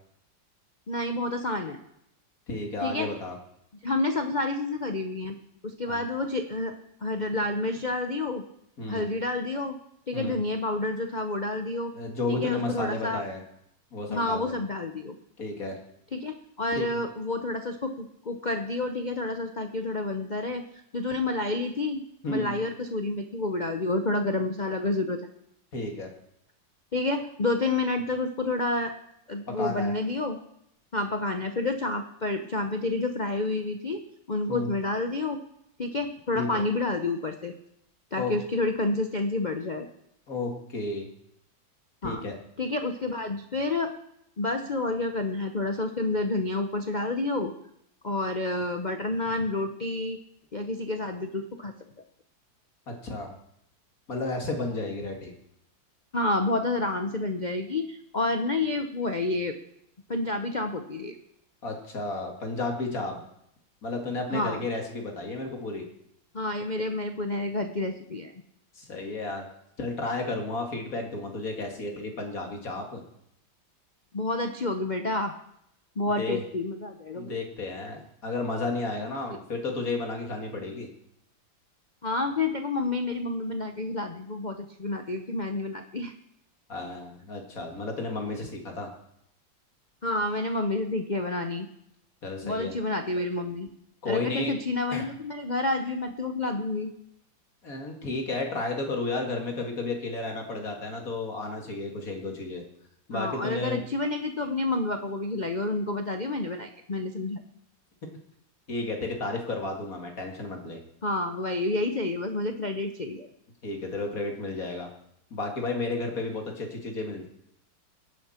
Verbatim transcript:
नहीं, बहुत आसान है। ठीक है, ठीक है, आगे बताओ। हमने सब सारी चीजें करी हुई हैं। उसके हाँ। बाद वो चि- अ, हर लाल मिर्च डाल दियो, हम्म। हल्दी डाल दियो, ठीक है, हम्म। धनिया पाउडर जो था वो डाल दियो। जो भी ठीक है, तूने उसको थोड़ा मसाले सा, बताए हैं वो सब हाँ, डाल वो दे। सब डाल दियो। ठीक है। ठीक है, और ठीक। वो थोड़ा सा उसको कुक कुक कर दियो, ठीक है, थोड़ा सा ताकि वो थोड़ा बनता रहे। जो तूने मलाई ली थी, हम्म। मलाई और कसूरी मेथी वो भी डाल दियो, और थोड़ा गरम मसाला अगर जरूरत है। ठीक है। ठीक है, दो तीन मिनट तक उसको थोड़ा अ, वो पकाना है। बनने दियो। हाँ, पकाना है। फिर जो चाप पर चापे तेरी जो फ्राई हुई हुई थी, उनको हम्म। उसमें डाल दियो। ठीक है, थोड़ा ठीक है। पानी भी डाल दियो ऊपर से, ओ। ताकि उसकी थोड़ी कंसिस्टेंसी बढ़ जाए। ओके। ठीक है। हाँ, ठीक है, उसके बाद फिर बस और क्या करना है, थोड़ा सा उसके अंदर धनिया ऊपर से डाल दियो। और बटर नान, रोटी या किसी के साथ भी तू उसको खा सकता है। अच्छा, मतलब ऐसे बन जाएगी रेडी। हाँ, बहुत आराम से बन जाएगी। और ना ये वो है, ये पंजाबी चाप होती है ये। अच्छा, पंजाबी चाप। मतलब तूने अपने घर की हाँ, रेसिपी बताई है मेरे को पूरी। हाँ, ये मेरे मेरे पुणे घर की रेसिपी है। सही है यार। चल ट्राई करूंगा, फीडबैक दूंगा तुझे कैसी है तेरी पंजाबी चाप। बहुत अच्छी होगी बेटा, बहुत देख टेस्टी, मजा आ जाएगा बिल्कुल। देखते हैं, अगर मज़ा नहीं आएगा ना फिर तो तुझे ही बना के खिलानी पड़ेगी। हाँ, फिर देखो, मम्मी मेरी मम्मी बना के खिला दी, वो बहुत अच्छी बनाती है, क्योंकि मैं नहीं बनाती। आ, अच्छा, मतलब तूने मम्मी से सीखा था। हाँ, मैंने मम्मी से सीखी है बनानी। चल बहुत सही है। अच्छी बनाती है मेरी मम्मी। और कोई अगर तेरे से नहीं। अच्छी ना बने तो तू मेरे घर आ जाइए, मैं तेरे को खिला दूंगी। अ, ठीक है, ट्राई तो करूँ यार, घर में कभी कभी अकेले रहना पड़ जाता है ना, तो आना चाहिए कुछ एक दो चीज़ें। हाँ, बाकी और तूने अगर अच्छी बनेगी तो अपने मम्मी पापा को भी खिलाई और उनको बता दियो मैंने बनाई है, मैंने समझाई। ठीक है, तेरी तारीफ करवा दूंगा मैं, टेंशन मत ले। हाँ, वही यही चाहिए, बस मुझे क्रेडिट चाहिए। ठीक है, तेरे को क्रेडिट मिल जाएगा। बाकी भाई मेरे घर पे भी बहुत अच्छी अच्छी चीज़ें मिलती।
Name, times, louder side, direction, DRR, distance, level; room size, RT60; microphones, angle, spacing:
voice 1, 0.9-1.8 2.8-3.1 3.8-5.4 5.6-8.4 8.9-9.8 10.1-11.9 12.3-13.2 14.1-15.2 16.1-20.6 20.9-25.3 26.9-28.9 29.3-30.4 30.9-34.0 34.3-35.4 35.8-37.5 38.1-39.9 42.0-42.2 42.6-43.9 44.4-47.5 48.0-50.2 50.5-51.7 56.1-59.6 60.1-61.2 64.3-64.6 66.3-68.3 74.1-75.3 76.0-77.3 82.0-86.1 90.0-91.7 92.4-93.7 94.0-96.9 103.1-107.4 111.0-113.3, left 2 dB, 60° left, 6 dB, 0.4 m, -29 dB
voice 2, 2.5-3.4 5.9-6.0 8.8-9.0 10.1-10.4 11.9-13.4 13.9-14.4 15.4-15.8 16.8-16.9 22.2-22.5 25.7-26.1 29.6-29.9 34.5-34.7 36.3-36.6 38.1-38.3 40.3-41.1 42.0-42.3 52.9-53.3 54.1-55.3 61.6-63.2 63.8-65.8 68.8-69.5 69.8-73.0 76.2-76.4 77.2-80.9 86.7-88.9 92.2-92.7 94.0-94.5 94.9-95.1 97.6-102.6 103.1-103.8 108.7-110.8 113.6-114.9 115.3-117.3, left 3 dB, 45° left, 2 dB, 2.6 m, -32 dB
17.5 x 11.0 x 4.4 m, 0.75 s
omnidirectional pair, 2.1 m